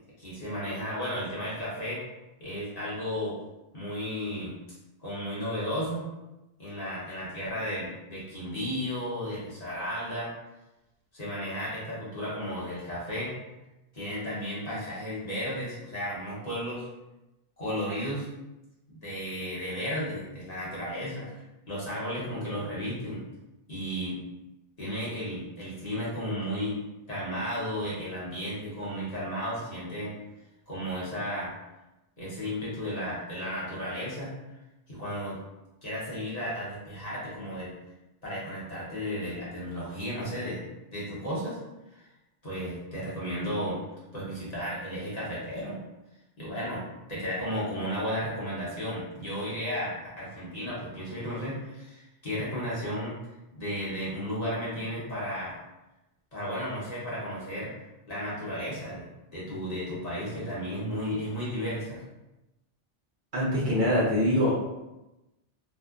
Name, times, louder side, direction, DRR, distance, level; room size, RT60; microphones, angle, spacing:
voice 1, 0.2-2.0 2.4-3.4 3.7-4.6 5.0-6.1 6.6-10.3 11.1-13.3 13.9-16.8 17.6-18.3 18.9-21.3 21.7-23.2 23.7-24.2 24.8-26.8 27.1-30.1 30.7-31.5 32.2-34.3 34.9-35.4 35.8-37.7 38.2-40.6 40.9-41.6 41.9-42.1 42.4-43.8 44.1-45.8 46.4-46.8 47.1-53.1 53.5-55.6 56.3-57.7 58.1-62.0, equal, 40° left, -8 dB, 0.9 m, -34 dB
voice 2, 63.3-64.5, left 1 dB, 60° right, -5 dB, 0.7 m, -24 dB
2.8 x 2.1 x 2.3 m, 0.97 s
omnidirectional pair, 1.0 m